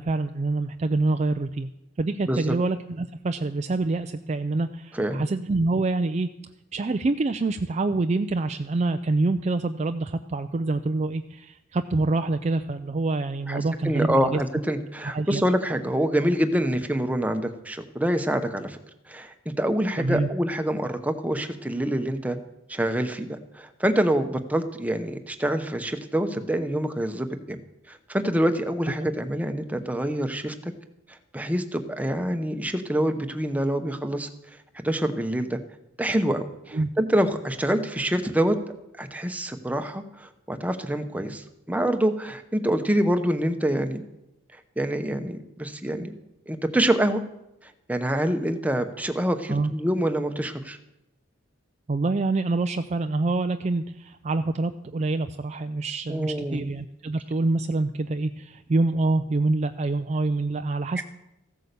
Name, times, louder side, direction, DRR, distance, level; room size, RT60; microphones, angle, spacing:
voice 1, 0.0-1.7 2.0-6.3 6.7-14.4 15.0-15.4 20.0-20.3 29.0-29.1 36.7-36.9 49.5-49.7 51.9-61.0, right 3 dB, 30° right, 8 dB, 0.4 m, -26 dB
voice 2, 4.9-5.2 13.5-18.8 19.1-22.4 22.7-27.6 27.9-30.7 31.3-34.3 34.8-35.6 36.0-38.6 39.0-44.0 44.8-46.1 46.5-47.2 47.9-50.8 56.1-56.7 61.0-61.1, right 1 dB, 5° right, 7 dB, 0.8 m, -26 dB
15.0 x 8.4 x 6.8 m, 0.91 s
head